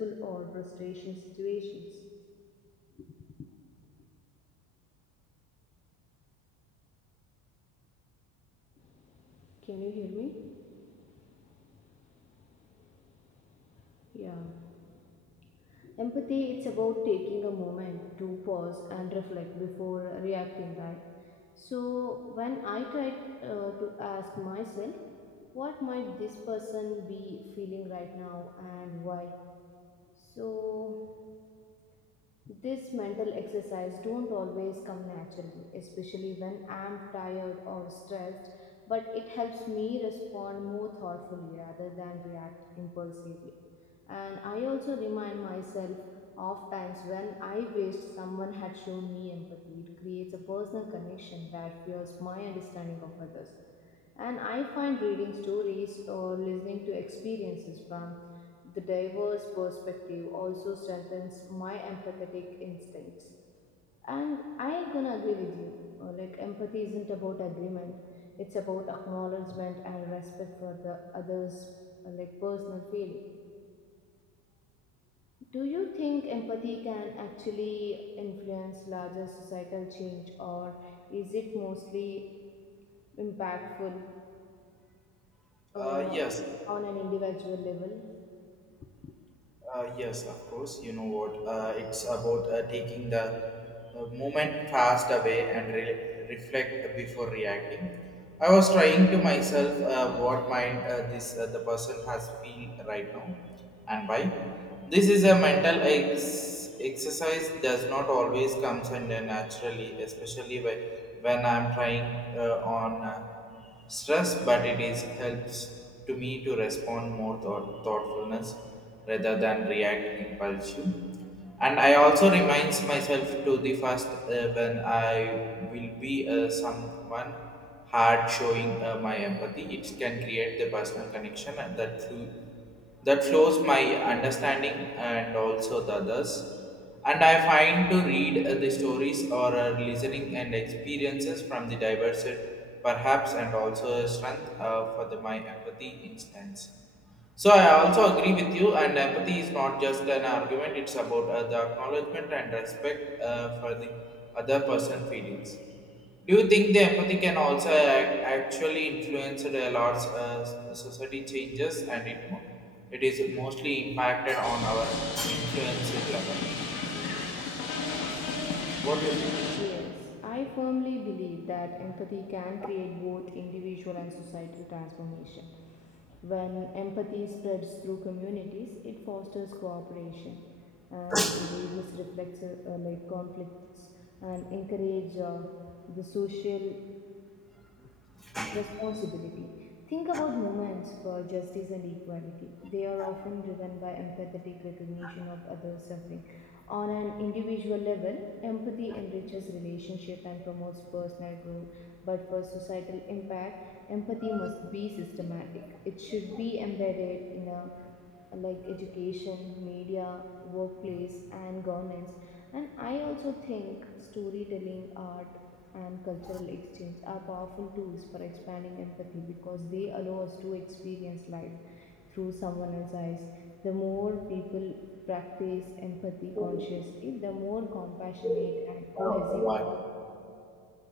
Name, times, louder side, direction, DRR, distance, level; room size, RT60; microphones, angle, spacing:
voice 1, 0.0-2.0 3.0-3.1 9.3-10.5 11.2-11.3 12.6-12.7 14.1-14.6 15.7-25.0 25.5-29.3 30.2-31.0 32.5-43.5 44.1-46.0 46.4-53.5 53.9-58.2 58.6-63.3 64.0-65.7 66.0-71.7 72.0-73.2 75.5-82.2 83.2-84.1 85.7-86.2 86.7-88.1 89.0-89.1 169.5-180.4 180.9-183.5 183.7-183.9 184.2-185.5 185.9-186.8 188.5-205.5 205.8-207.9 208.3-215.3 215.7-224.8 225.1-229.8, left 6 dB, 20° left, 6 dB, 1.0 m, -36 dB
voice 2, 85.8-86.4 89.6-93.4 93.9-97.9 98.4-103.4 103.9-104.4 104.9-110.8 111.2-113.2 113.9-115.7 116.1-118.5 119.1-121.0 121.6-127.4 127.9-132.3 133.0-136.4 137.0-142.4 142.8-146.7 147.4-153.9 154.3-155.5 156.2-162.4 162.9-166.4 168.8-169.4 181.1-181.4 188.3-188.6 195.0-195.1 204.2-204.4 226.4-226.7 228.2-228.5 229.0-229.6, equal, ahead, 3 dB, 1.9 m, -27 dB
sound 1, 164.4-169.6, left 4 dB, 90° left, 5.3 m, -33 dB
30.0 x 22.5 x 7.1 m, 2.3 s
cardioid pair, 175°, 37 cm